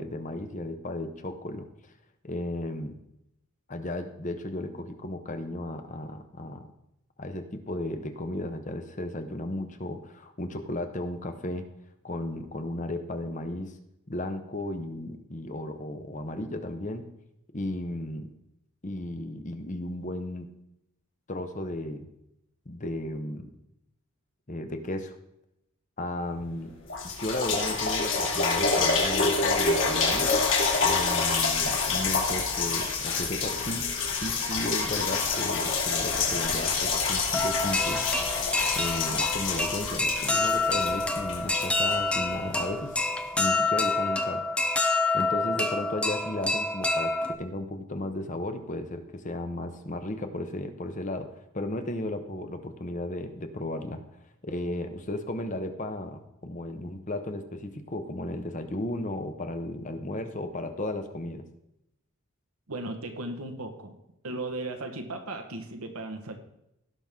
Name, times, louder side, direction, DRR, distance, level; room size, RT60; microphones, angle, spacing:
voice 1, 0.0-1.7 2.2-2.9 3.7-6.7 7.2-11.7 12.0-13.8 14.1-17.1 17.5-18.3 18.8-20.5 21.3-22.1 22.7-23.5 24.5-25.2 26.0-26.7 27.0-30.3 30.8-38.0 38.7-43.0 43.3-44.4 45.1-51.3 51.5-54.0 54.4-61.4, left 1 dB, 35° left, 7 dB, 0.9 m, -34 dB
sound 1, 26.4-26.5 26.9-42.6 43.3-43.4, left 4 dB, 55° left, 2.8 m, -27 dB
sound 2, 34.3-34.4 34.7-35.5 36.8-36.9 37.3-47.4, left 2 dB, 5° left, 0.6 m, -28 dB
voice 2, 62.7-64.0 64.2-66.4, right 2 dB, 85° right, 5 dB, 1.4 m, -36 dB
17.5 x 6.0 x 3.7 m, 0.83 s
head